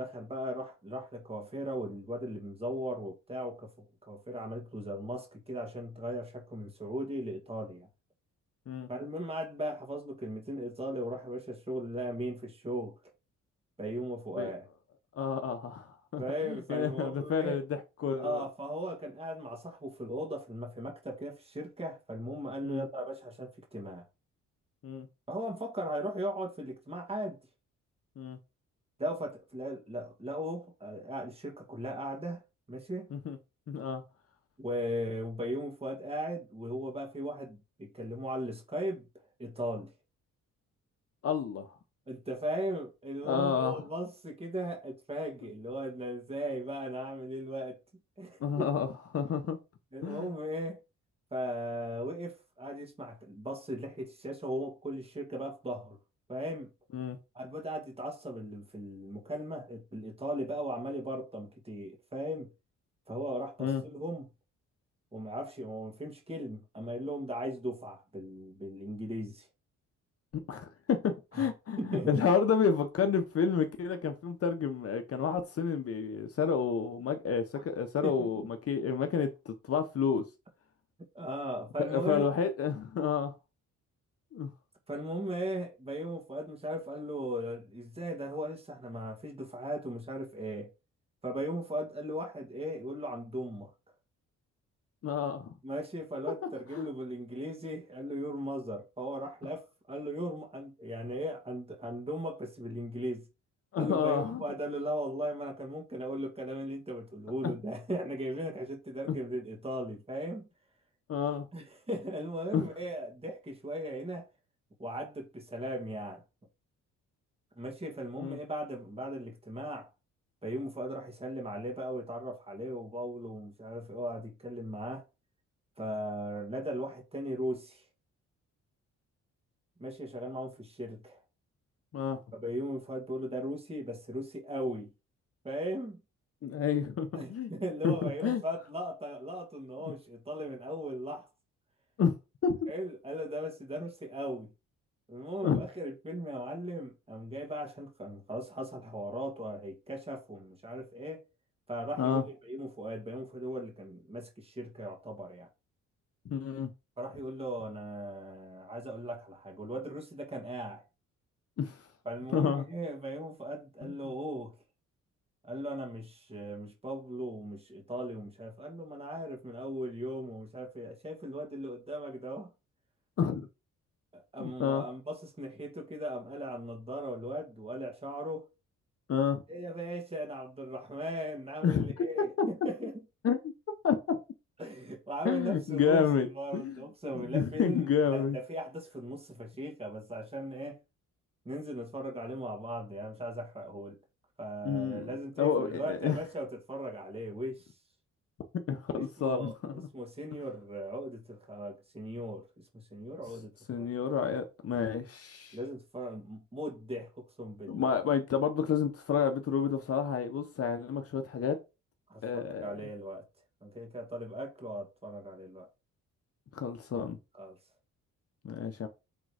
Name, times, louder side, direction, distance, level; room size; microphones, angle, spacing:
voice 1, 0.0-7.9 8.9-12.9 13.8-14.7 16.2-17.6 18.2-24.1 25.3-27.4 29.0-32.4 32.7-33.1 34.6-39.1 39.4-39.9 42.1-47.8 48.2-48.6 49.9-50.8 51.3-56.0 56.3-56.7 57.3-62.5 63.1-64.3 65.1-69.5 71.4-71.5 71.8-72.3 78.0-78.3 81.1-82.3 84.9-90.7 91.2-93.7 95.6-103.3 103.8-110.5 111.5-114.3 114.8-116.2 117.6-119.9 120.4-125.0 125.8-127.8 129.8-131.2 132.3-134.9 135.4-136.0 137.1-141.3 142.7-144.5 145.1-151.3 151.7-155.5 157.0-160.8 162.1-164.5 165.4-172.5 174.1-178.4 179.5-182.9 184.6-186.1 186.3-190.8 191.5-194.0 194.4-197.7 199.0-199.5 199.9-203.9 205.5-208.0 212.1-213.2 213.6-215.7 217.4-217.6, equal, 20° right, 2.2 m, -38 dB
voice 2, 15.1-18.4 22.6-22.9 24.8-25.1 28.2-28.4 33.1-33.4 33.7-34.0 41.2-41.7 43.2-43.8 48.4-49.6 50.0-50.3 56.9-57.2 63.6-63.8 70.3-80.3 81.8-83.3 84.3-84.5 95.0-95.5 96.7-96.9 103.7-104.4 107.4-107.5 109.1-109.2 111.1-111.5 112.5-112.7 118.2-118.4 131.9-132.2 136.4-137.5 137.8-138.4 142.0-142.2 142.4-142.7 145.4-145.6 152.0-152.2 156.2-156.7 161.6-161.9 162.3-162.6 164.0-164.1 173.2-173.5 174.4-174.8 179.1-179.4 181.6-182.1 182.4-182.5 183.2-183.5 183.8-184.2 185.2-186.3 186.5-186.8 187.1-188.4 194.6-195.1 195.4-196.2 198.5-199.5 203.7-205.6 207.7-211.6 212.2-212.7 216.5-217.2 218.4-218.9, left 7 dB, 50° left, 0.9 m, -30 dB
5.3 x 3.8 x 4.8 m
cardioid pair, 120°, 30 cm